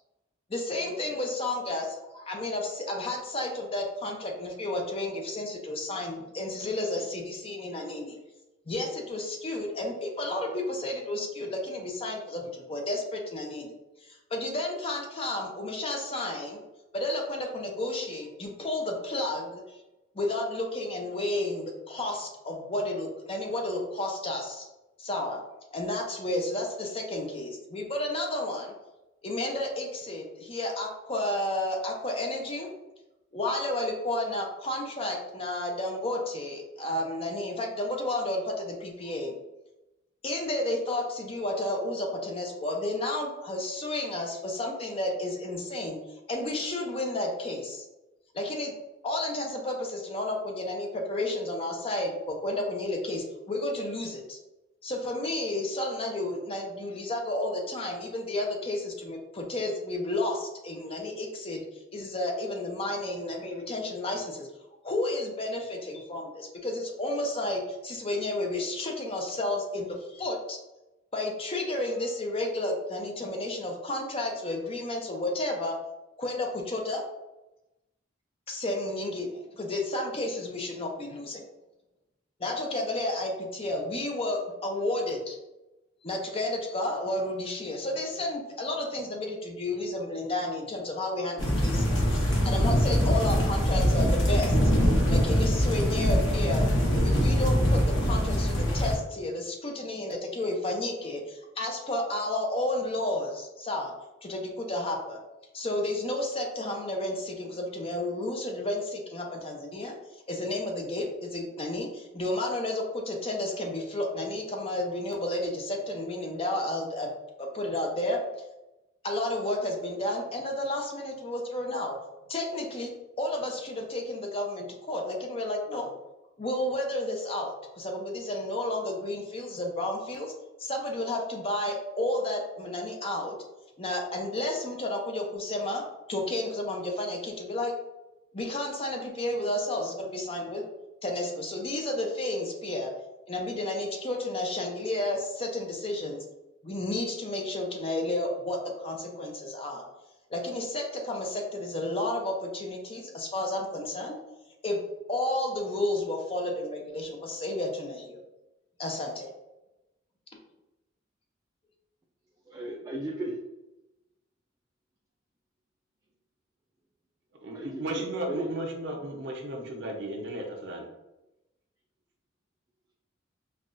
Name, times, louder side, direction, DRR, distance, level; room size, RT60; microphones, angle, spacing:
voice 1, 0.5-8.1 8.7-13.7 14.0-16.6 16.9-19.8 20.1-24.7 25.0-25.4 25.7-28.7 29.2-32.7 33.3-39.4 40.2-46.0 46.3-47.9 48.3-48.7 49.0-54.4 54.8-61.6 61.9-64.5 64.8-70.6 71.1-75.8 76.2-77.0 78.5-81.4 82.4-85.4 86.0-94.6 95.1-96.7 97.0-103.9 104.2-105.2 105.5-109.9 110.3-117.1 117.4-118.2 119.0-121.9 122.3-122.9 123.2-125.9 126.4-130.3 130.6-133.3 133.8-137.7 138.3-140.6 141.0-142.9 143.3-146.2 146.6-149.8 150.3-154.2 154.6-154.8 155.1-158.2 158.8-159.3, left 1 dB, 30° left, 1 dB, 0.6 m, -32 dB
sound 1, 91.4-99.0, equal, 75° left, 1.1 m, -23 dB
voice 2, 162.5-163.4 167.5-168.5, right 1 dB, 15° right, -2 dB, 0.4 m, -36 dB
voice 3, 167.4-170.8, right 1 dB, 65° right, 1 dB, 0.7 m, -34 dB
5.4 x 2.3 x 2.5 m, 0.97 s
head